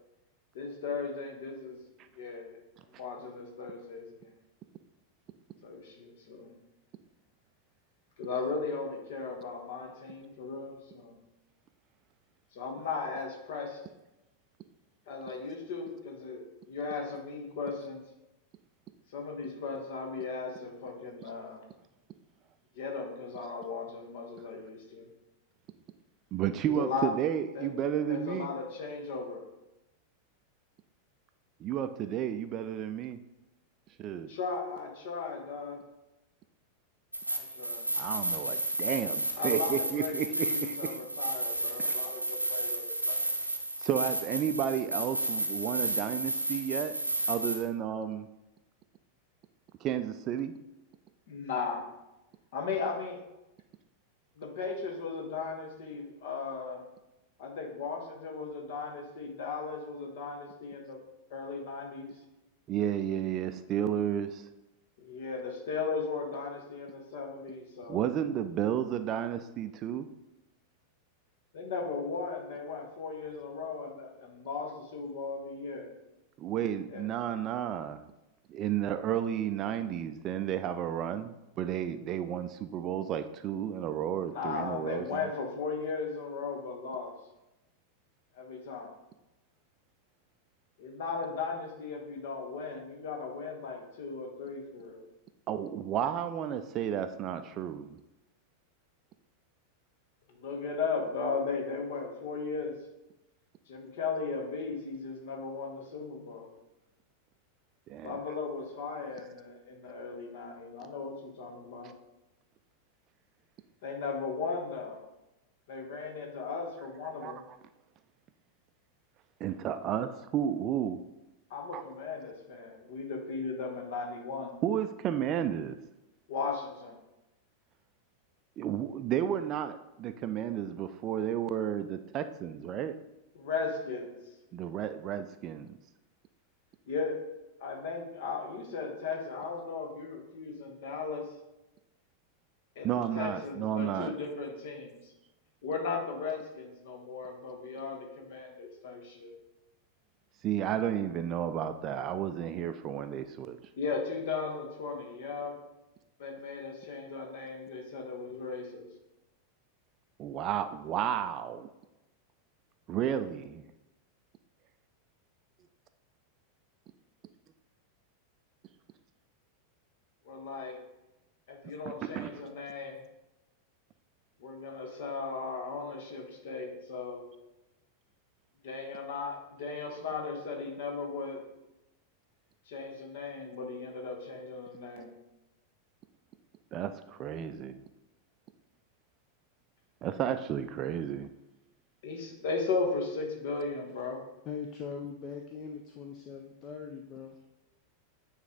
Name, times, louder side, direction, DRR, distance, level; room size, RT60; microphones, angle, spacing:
voice 1, 0.5-1.8 2.2-2.6 3.0-4.3 5.6-6.5 8.2-11.2 12.5-13.8 15.1-18.0 19.1-21.6 22.7-25.1 26.7-27.1 27.5-27.7 28.1-29.5 34.3-35.8 37.3-37.9 39.4-43.2 51.3-51.8 52.5-53.2 54.4-56.8 57.4-61.0 61.3-62.1 65.0-68.0 71.5-75.9 76.9-77.0 84.2-87.1 88.3-88.9 90.8-95.0 100.3-102.8 103.7-106.5 108.0-111.9 113.8-115.0 115.7-117.4 121.5-124.5 126.3-127.0 133.3-134.1 136.9-137.2 137.6-141.3 142.7-145.1 145.6-149.3 153.8-155.6 156.2-158.9 170.2-170.8 171.5-173.0 174.4-177.2 178.6-181.4 182.7-185.1 192.0-194.2, left 4 dB, 55° left, 2 dB, 1.2 m, -37 dB
voice 2, 26.3-28.5 31.6-33.2 34.0-34.3 38.0-41.0 41.8-42.0 43.8-46.9 47.3-48.3 49.8-50.5 62.7-64.4 67.9-70.1 76.4-78.1 78.5-85.3 95.5-98.0 107.9-108.2 117.2-117.3 119.4-121.0 121.7-121.8 124.6-125.8 128.6-133.0 134.5-135.8 142.8-144.2 150.4-153.6 160.2-161.7 162.9-163.6 172.2-172.3 186.7-187.8 190.0-191.3, right 10 dB, 35° right, 10 dB, 0.3 m, -32 dB
sound 1, 37.1-47.6, right 2 dB, 85° right, 0.5 m, -32 dB
voice 3, 194.5-197.4, left 6 dB, 30° left, 3 dB, 0.5 m, -41 dB
9.1 x 3.2 x 3.7 m, 0.95 s
figure-of-eight pair, 90°, 0 cm